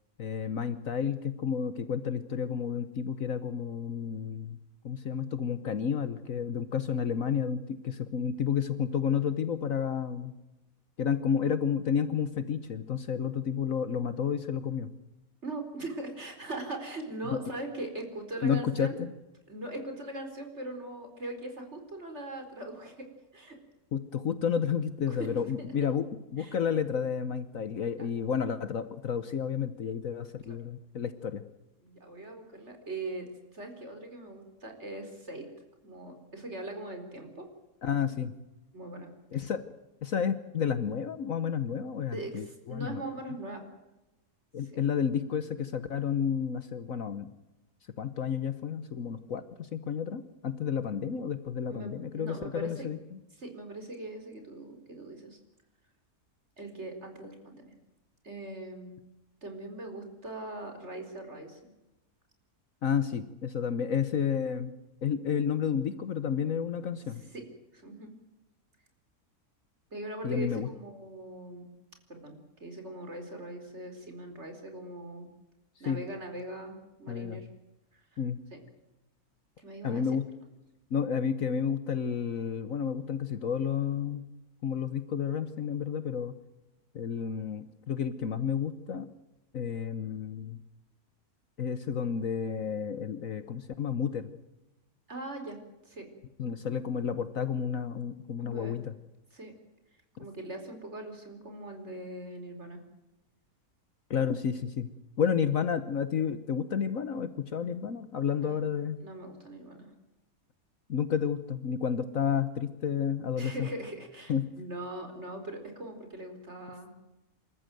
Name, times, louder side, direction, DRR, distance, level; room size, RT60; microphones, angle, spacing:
voice 1, 0.2-4.6 4.8-10.3 11.0-14.9 17.3-17.4 18.4-18.9 23.9-26.1 26.3-31.4 37.8-38.3 39.3-39.6 40.0-43.0 44.5-47.3 48.0-53.0 62.8-64.7 65.0-67.2 70.2-70.7 75.9-76.0 77.1-77.4 78.2-78.4 79.8-80.3 80.9-84.3 84.6-86.3 86.9-89.1 89.5-90.6 91.6-94.3 96.4-98.9 104.1-104.9 105.2-109.0 110.9-113.7 114.3-114.5, left 7 dB, 60° left, 12 dB, 1.4 m, -31 dB
voice 2, 15.4-18.9 19.5-23.1 23.3-23.6 25.1-25.5 26.4-26.6 28.0-28.1 30.5-30.6 31.8-35.5 35.8-37.5 38.7-39.1 42.1-43.6 44.6-44.7 51.7-52.9 53.3-55.4 56.6-57.7 58.2-58.9 59.4-61.7 67.1-67.4 67.7-68.1 69.9-71.7 72.1-75.3 75.8-77.5 77.9-78.2 78.5-78.6 79.6-80.1 95.1-95.6 95.8-96.1 98.4-98.8 99.3-99.5 100.2-102.8 108.4-108.6 109.0-109.9 113.4-117.1, right 2 dB, 45° right, 5 dB, 4.7 m, -41 dB
27.0 x 14.0 x 9.1 m, 0.99 s
omnidirectional pair, 1.7 m